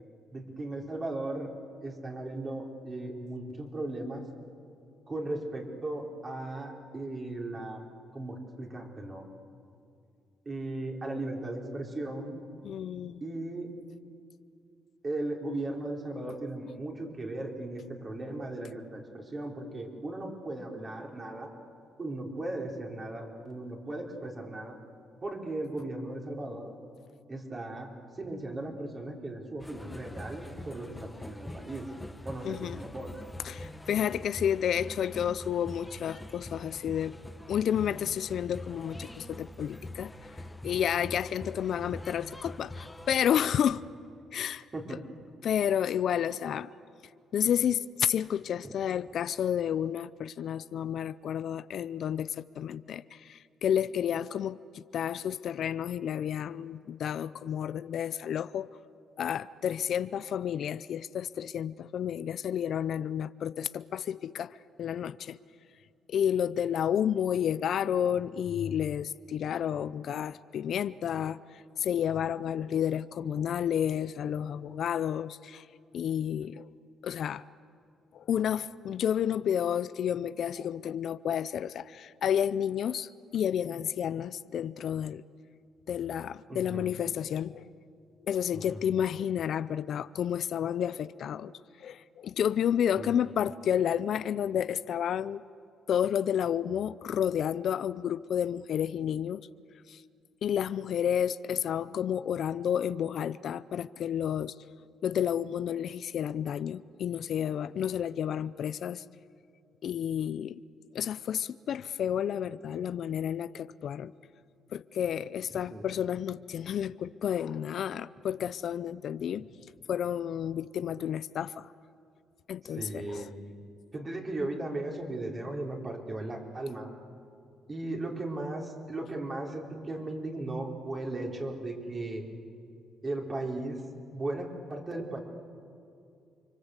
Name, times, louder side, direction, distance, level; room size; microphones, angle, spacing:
voice 1, 0.3-1.5 1.8-4.3 5.1-7.8 8.1-9.3 10.4-12.4 13.2-13.7 15.0-21.5 22.0-24.8 25.2-26.7 27.3-27.9 28.2-31.9 32.2-33.1 44.7-45.0 86.5-86.9 88.5-89.0 93.0-93.2 115.4-116.0 122.7-123.4 123.9-126.9 127.7-132.2 133.0-133.8 134.1-135.2, right 2 dB, 30° right, 4.5 m, -37 dB
voice 2, 12.6-13.2 32.4-32.8 33.4-37.2 37.5-40.1 40.6-43.9 44.3-44.6 45.4-46.7 47.3-58.7 59.2-65.4 66.1-75.7 75.9-76.7 77.0-77.4 78.1-85.2 85.9-87.6 88.2-91.5 91.8-95.4 95.9-99.5 99.9-100.0 100.4-104.5 105.0-109.0 109.8-110.6 110.9-114.1 114.7-119.5 119.9-121.7 122.5-123.3, left 9 dB, 65° left, 0.6 m, -31 dB
sound 1, 29.6-43.1, left 1 dB, 10° left, 1.4 m, -44 dB
29.5 x 24.0 x 8.3 m
cardioid pair, 90°, 0 cm